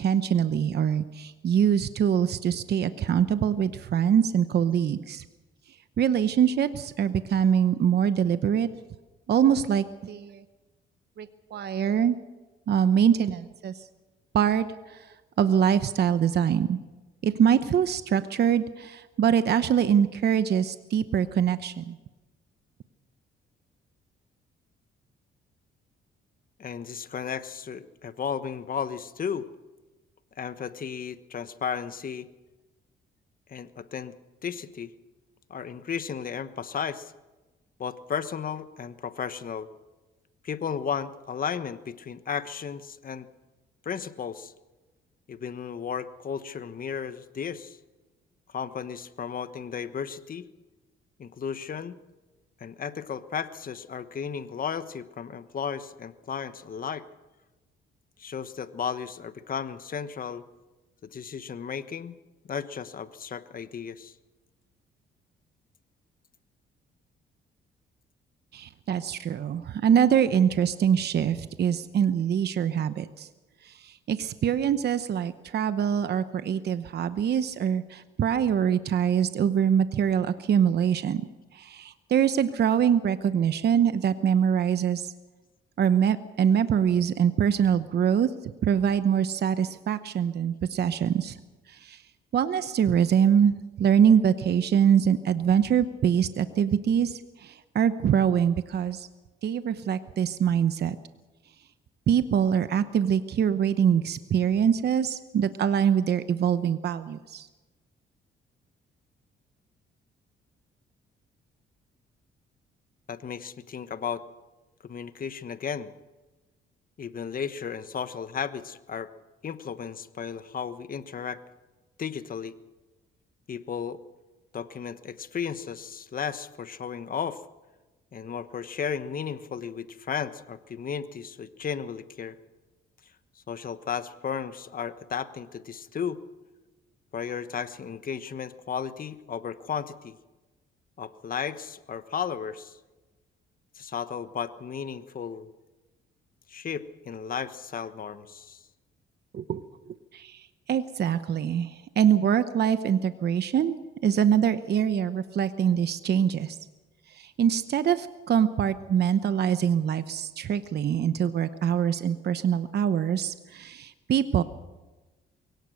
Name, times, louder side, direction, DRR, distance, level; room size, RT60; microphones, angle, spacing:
voice 1, 0.0-5.2 6.0-8.7 9.3-10.4 11.2-12.2 12.7-13.9 14.3-16.8 17.2-22.0 68.5-73.3 73.6-81.2 81.5-85.1 85.8-88.3 88.6-91.4 91.7-92.0 92.3-99.1 99.4-101.0 102.1-107.5 149.3-149.6 150.1-153.8 154.0-156.6 157.1-164.4, right 8 dB, 55° right, 11 dB, 0.9 m, -24 dB
voice 2, 26.6-29.5 30.4-32.3 33.5-34.1 34.4-34.9 35.5-37.1 37.8-39.7 40.4-43.3 43.8-44.5 45.3-47.8 48.5-50.5 51.2-52.0 52.6-57.0 58.2-60.4 61.0-62.2 62.5-64.1 113.1-114.2 114.8-115.9 117.0-119.1 119.4-121.4 122.0-122.5 123.5-124.0 124.5-127.4 128.1-132.4 133.5-136.2 137.1-140.2 141.0-142.8 143.7-145.5 146.5-148.6, left 7 dB, 45° left, 12 dB, 1.2 m, -34 dB
23.0 x 17.5 x 6.5 m, 1.1 s
cardioid pair, 90°, 20 cm